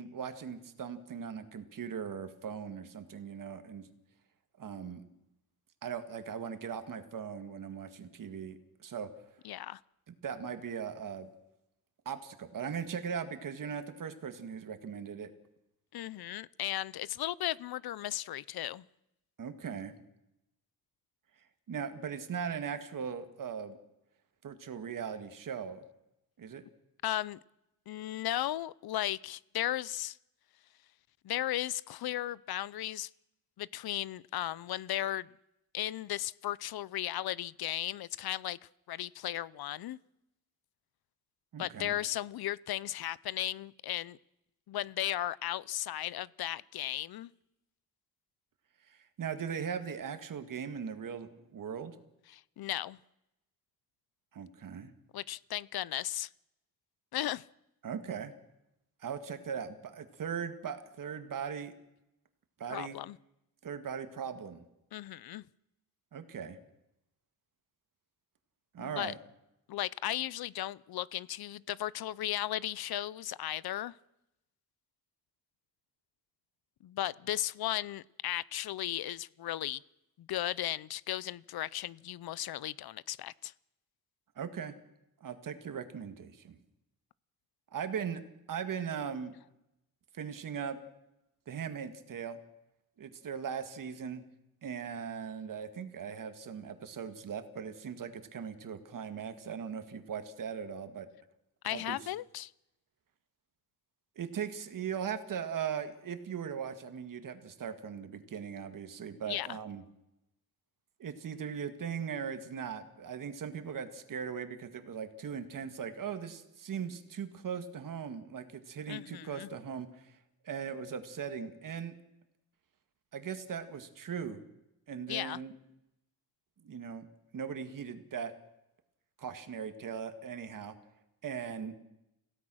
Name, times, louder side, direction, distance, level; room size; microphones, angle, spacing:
voice 1, 0.0-3.9 4.6-5.0 5.8-9.1 10.1-11.3 12.1-15.3 19.4-20.0 21.7-23.8 24.4-25.8 26.4-26.6 41.5-42.0 48.9-52.0 54.3-54.9 57.8-58.3 59.0-61.7 62.6-63.0 63.6-64.6 66.1-66.6 68.7-69.2 84.4-84.7 85.2-86.6 87.7-88.2 88.5-89.3 90.1-90.8 91.5-92.4 93.0-94.2 94.6-101.1 101.6-102.0 104.2-109.8 111.0-120.2 120.4-121.9 123.1-124.4 124.9-125.5 126.6-127.1 127.3-128.3 129.2-130.8 131.2-131.8, right 7 dB, 60° right, 2.0 m, -39 dB
voice 2, 9.4-9.8 15.9-18.8 27.0-27.4 27.9-30.2 31.2-33.1 33.6-35.3 35.7-38.6 38.9-40.0 41.6-44.2 44.7-47.3 52.3-53.0 55.1-56.3 57.1-57.4 62.7-63.2 64.9-65.4 68.8-69.1 69.7-74.0 76.8-79.8 80.2-83.5 101.6-102.5 109.3-109.6 118.9-119.5 125.1-125.4, left 13 dB, 85° left, 0.7 m, -36 dB
27.0 x 16.5 x 6.3 m
wide cardioid pair, 170°, 36 cm